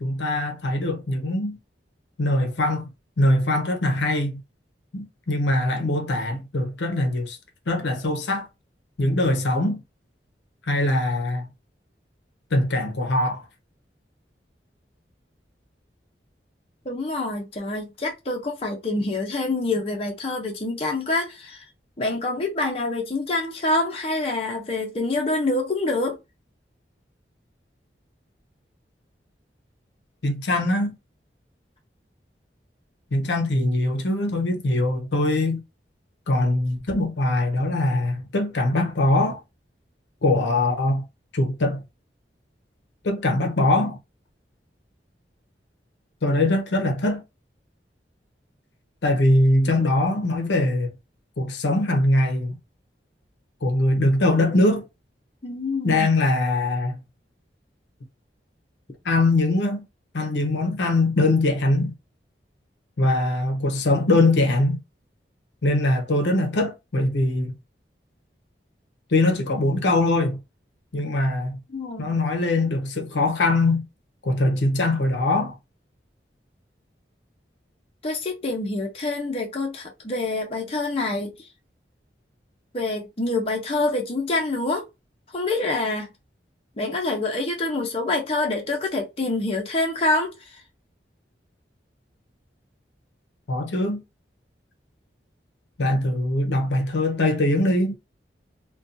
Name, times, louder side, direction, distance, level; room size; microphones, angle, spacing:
voice 1, 0.0-1.6 2.2-2.9 3.2-4.4 4.9-7.4 7.7-8.5 9.0-9.8 10.7-11.5 12.5-13.4 30.2-30.9 33.1-35.6 36.3-39.4 40.2-41.0 41.3-41.8 43.0-44.0 46.2-47.2 49.0-50.9 51.4-52.6 53.6-54.9 55.8-57.0 59.0-59.8 60.1-61.9 63.0-64.8 65.6-67.5 69.1-70.4 70.9-71.6 72.0-73.8 74.2-75.5 93.5-94.0 95.8-98.0, left 2 dB, 80° left, 0.6 m, -22 dB
voice 2, 16.9-21.6 22.0-26.2 55.4-56.1 71.7-72.1 78.0-81.3 82.7-84.8 85.3-86.1 86.8-90.3, left 2 dB, 35° left, 0.6 m, -26 dB
2.5 x 2.2 x 2.6 m
head